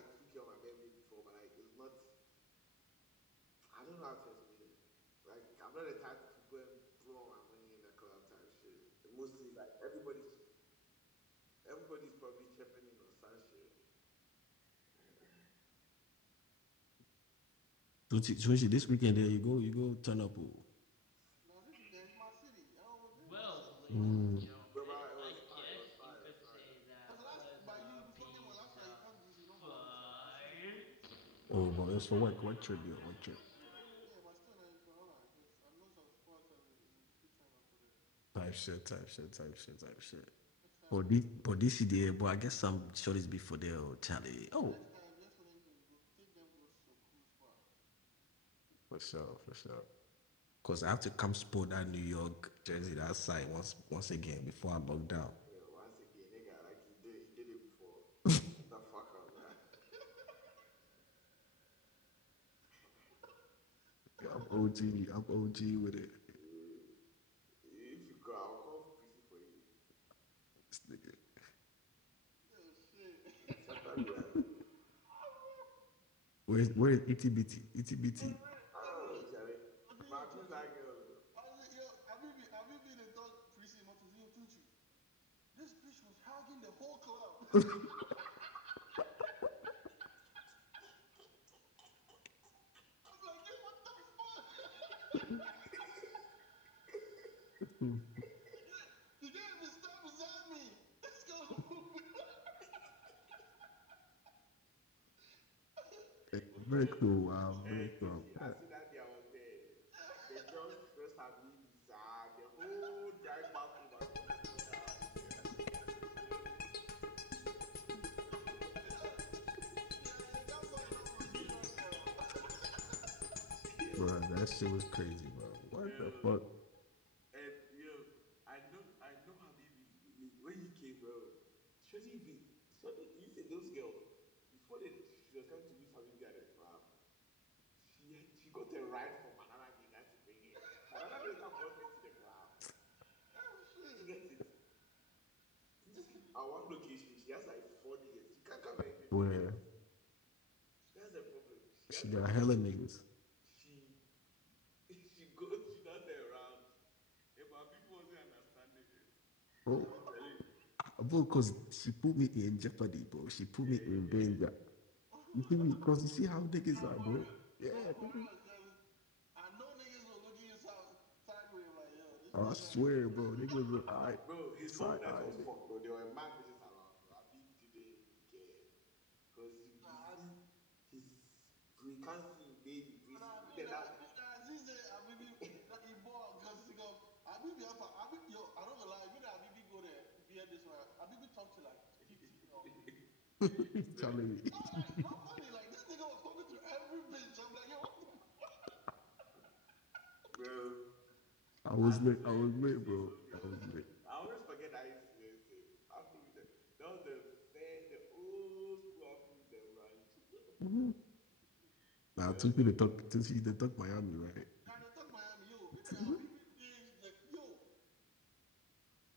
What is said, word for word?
took care of my family before, but like it's not. I don't know how to explain it. Like I'm not the type to go and blow my money in the club type shit. Mostly like everybody's everybody's probably chipping in on some shit. So, so this weekend there you go, you go turn up. Oh. No, this weekend is my city. I don't want to do well, mm. you know, but I, I guess fire, you fire, could fire. say that. Last, but you fucking well, last night you don't know. Oh, but it's for what? What trip? Yeah, what trip? Yeah, but still, I know some spots and keep signing up for that. Type shit, type shit, type shit, type shit. But this, but this is the, but I guess some shorties before there, Charlie. Oh. For sure, for sure. Cause I have to come support that New York Jersey that side once once again before I lock down. Yeah, once again, nigga, like he did, he did it before. The fuck up, man. Yeah, I'm O G. I'm O G with it. Yeah. If you go, I'll call for P C for you. This nigga. Oh shit. Sometimes, where's where's E T B T? E T B T. This bitch was hugging the whole club. I'm like, yo, what the fuck? You didn't even stop beside me. Let's go. Very cool, wow, very cool. I see that day I was there. The girls first had me bizarre. The whole drive back to my bro, that shit was crazy, bro. What yeah. the fuck? And yo, I know, I know how baby when he came, bro. Shorty, Shorty, you said those girls before they she was coming to meet Habibi at the club. She she got a ride from another nigga to bring it. Another nigga brought me to the club. You get it? Just at one location, she has like four niggas. She can't come anything. Where? That's the problem. She, she got hella niggas. She goes, she does the rounds. If our people wasn't understanding it. Oh, bro, because she put me in jeopardy, bro. She put me in danger. You feel me? Because you see how niggas are, bro. Yeah. I know niggas will look at you sideways like, yo. This I swear, bro. Niggas were alright. Bro, his phone that was fucked, bro. There were mad bitches around, bro. Habib didn't care. Because he, nah, he's, we can't see him, baby. Nah, he said, he bought because he go, Habibi, Habibi, yo, I don't know, like, when Habibi go there, beer this one, Habibi talk to like fifteen, you know. He's telling me. I'm funny, like, this nigga was talking to every bitch. I'm like, yo, what the fuck? Bro. I was late, I was late, bro. I was late. I always forget that incident. After we did, that was the first, the old school after we did, right? Mm-hmm. Now, two people talk, two people they talk Miami, right?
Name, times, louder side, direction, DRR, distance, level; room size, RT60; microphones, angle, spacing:
voice 1, 0.0-2.1 3.7-4.8 5.2-8.8 9.0-10.4 11.6-13.7 14.9-15.5 21.7-22.0 24.7-26.7 55.5-58.0 58.7-59.5 62.7-63.1 66.4-66.9 67.6-69.7 73.4-74.6 78.7-79.6 80.0-81.2 87.7-88.0 90.8-90.9 91.2-93.1 95.8-96.0 96.9-97.6 98.2-98.6 106.3-107.0 107.6-109.8 110.3-114.4 114.7-115.5 116.2-116.5 119.6-119.7 120.8-120.9 121.4-121.5 123.8-124.3 125.7-126.3 127.3-128.1 128.5-131.3 131.8-132.4 132.7-134.0 134.6-136.8 137.8-140.6 140.9-142.5 143.0-143.4 144.0-144.4 145.8-149.5 150.9-152.7 153.4-154.0 154.9-156.7 157.4-159.0 159.5-160.4 163.6-164.4 174.3-178.6 179.3-180.3 180.9-181.5 181.8-183.9 185.4-185.5 192.2-192.3 192.6-192.8 193.9-194.3 200.3-200.9 201.8-206.5 206.8-207.2 207.5-210.1 210.3-210.5 211.8-212.7, right 1 dB, 5° right, -3 dB, 5.4 m, -54 dB
voice 2, 18.1-20.6 23.9-24.5 31.5-33.4 38.3-40.3 40.9-44.7 48.9-49.8 50.6-52.3 52.7-55.3 58.2-58.4 64.2-66.1 70.9-71.0 71.4-71.5 74.0-74.1 74.3-74.4 76.5-78.3 87.5-87.7 95.3-95.4 97.8-98.0 106.3-108.5 124.0-126.4 142.6-142.7 149.1-149.6 151.9-153.0 159.7-159.9 161.0-164.5 165.3-167.2 167.6-168.3 172.3-174.2 174.8-175.5 193.4-194.4 201.6-203.1 203.4-203.8 210.6-210.9 212.2-214.4 215.9-216.2, left 4 dB, 70° left, 15 dB, 0.8 m, -36 dB
voice 3, 21.4-24.3 27.1-31.1 34.0-37.1 37.4-37.9 40.8-41.1 44.5-47.6 58.5-58.6 59.4-59.5 59.9-61.0 61.2-62.0 63.1-63.4 63.8-64.5 72.4-74.1 74.9-75.7 76.5-76.7 78.2-79.3 79.9-80.7 81.3-84.7 85.5-87.7 88.2-89.3 89.6-89.7 90.0-91.3 91.7-92.0 92.5-92.6 93.0-96.9 97.6-98.2 98.5-100.8 101.0-104.0 105.2-105.4 105.8-106.7 107.5-107.6 109.9-110.6 112.6-112.9 113.2-113.8 114.3-114.7 115.3-115.7 118.3-119.3 120.0-123.2 140.5-144.1 144.6-144.7 145.9-146.3 159.7-160.7 165.1-165.5 166.7-167.3 167.7-168.8 169.3-171.0 171.2-172.8 173.1-174.1 179.8-180.2 183.1-187.0 187.2-191.8 192.1-192.7 194.5-198.8 199.6-200.0 201.5-201.6 203.3-203.8 211.6-211.7 214.6-217.6, right 3 dB, 30° right, 2 dB, 2.9 m, -55 dB
Laughter, 23.1-34.2, left 3 dB, 85° left, 3.7 m, -54 dB
sound 1, 114.0-126.2, left 3 dB, 45° left, 1.8 m, -46 dB
22.0 x 16.5 x 8.9 m, 1.0 s
head